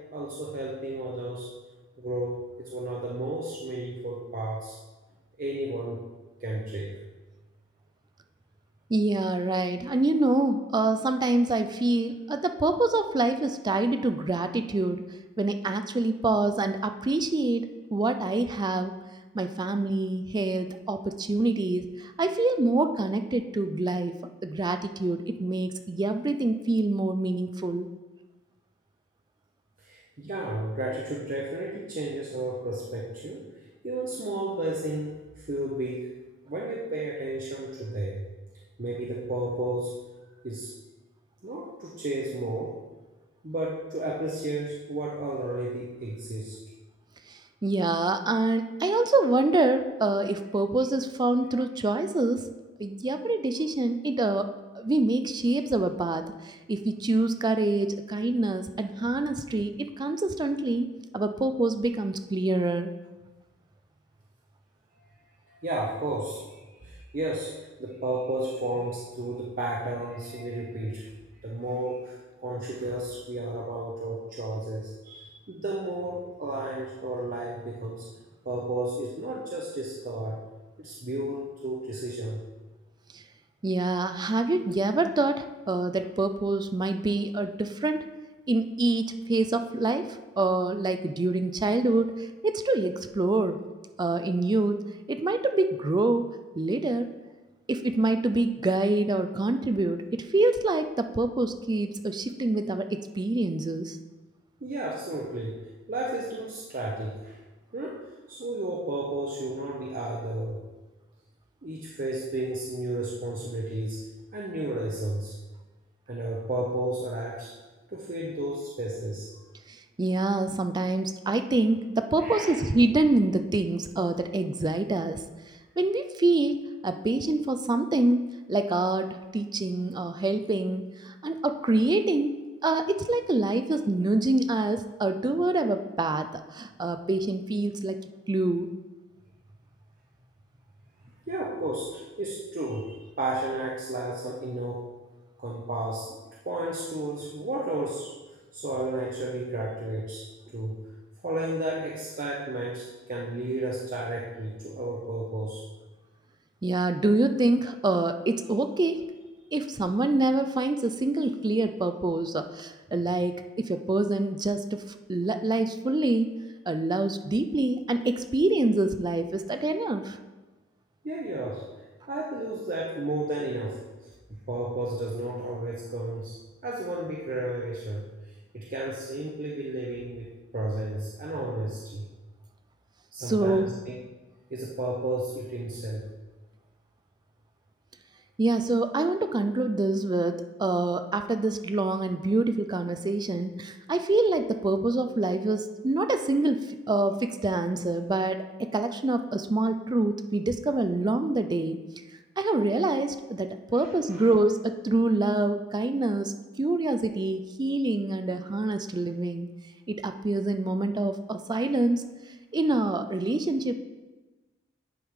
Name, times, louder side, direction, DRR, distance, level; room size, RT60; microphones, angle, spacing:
voice 1, 0.0-1.5 2.0-4.7 5.4-6.0 6.4-6.9 29.8-33.4 33.8-36.1 36.4-38.2 38.8-39.9 40.4-40.7 41.4-42.7 43.4-46.6 65.5-71.1 71.4-78.0 78.4-80.4 80.8-82.4 104.6-105.6 105.9-107.4 107.7-108.0 108.3-110.6 111.6-114.0 114.3-115.3 116.1-117.5 117.9-119.3 122.2-122.7 141.3-144.9 145.4-146.2 146.5-148.1 148.5-150.2 150.5-150.8 151.2-155.6 171.0-171.6 172.1-174.1 174.5-176.3 176.6-182.1 183.1-184.0 184.5-186.0 203.7-204.3, right 1 dB, 45° right, -3 dB, 0.8 m, -33 dB
voice 2, 8.9-15.0 15.4-18.9 19.3-24.1 24.4-27.9 47.3-52.5 52.8-54.5 54.8-60.9 61.1-62.9 83.1-83.2 83.6-88.0 88.5-93.6 94.0-94.8 95.1-96.3 96.6-97.1 97.7-104.0 119.7-125.2 125.8-128.2 128.5-138.0 138.3-138.7 156.6-159.0 159.5-164.8 165.1-166.3 166.7-170.2 183.2-183.7 188.4-201.8 202.4-209.5 209.9-212.1 212.5-213.7, right 2 dB, 20° right, 9 dB, 0.4 m, -26 dB
10.5 x 3.6 x 4.8 m, 1.2 s
head